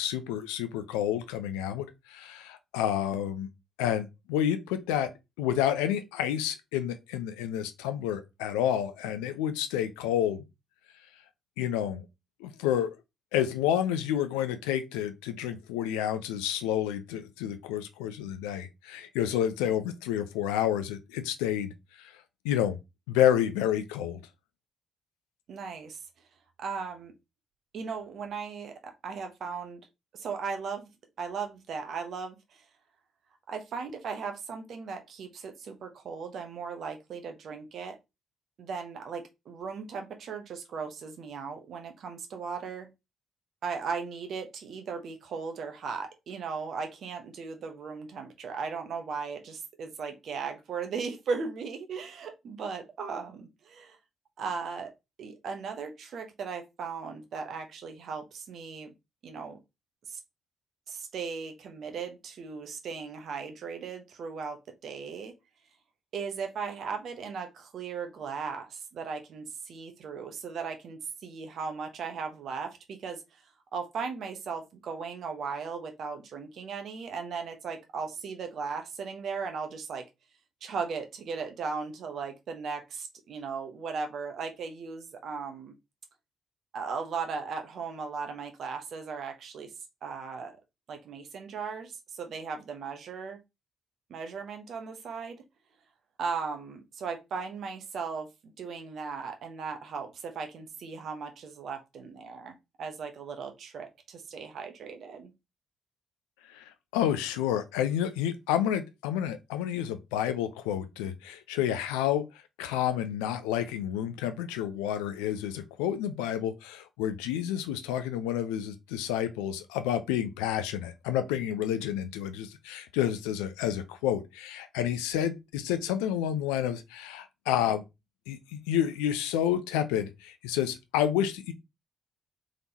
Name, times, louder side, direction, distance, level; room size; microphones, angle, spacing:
voice 1, 0.0-3.5 3.8-5.1 5.4-10.4 11.6-12.1 12.4-13.0 13.3-22.2 22.4-22.8 23.1-24.2 106.5-112.2 112.6-127.8 128.3-131.5, left 10 dB, 75° left, 0.5 m, -29 dB
voice 2, 25.5-26.0 26.6-27.1 27.7-29.8 30.1-30.9 31.2-32.6 33.5-38.0 38.6-42.9 43.6-54.0 54.4-54.9 55.2-58.9 59.2-59.6 60.1-60.2 60.9-65.3 66.1-73.4 73.7-80.0 80.6-85.7 86.7-89.7 90.0-90.5 90.9-93.4 94.1-95.4 96.2-105.3, right 5 dB, 60° right, 0.9 m, -37 dB
3.7 x 3.5 x 2.8 m
figure-of-eight pair, 40°, 0 cm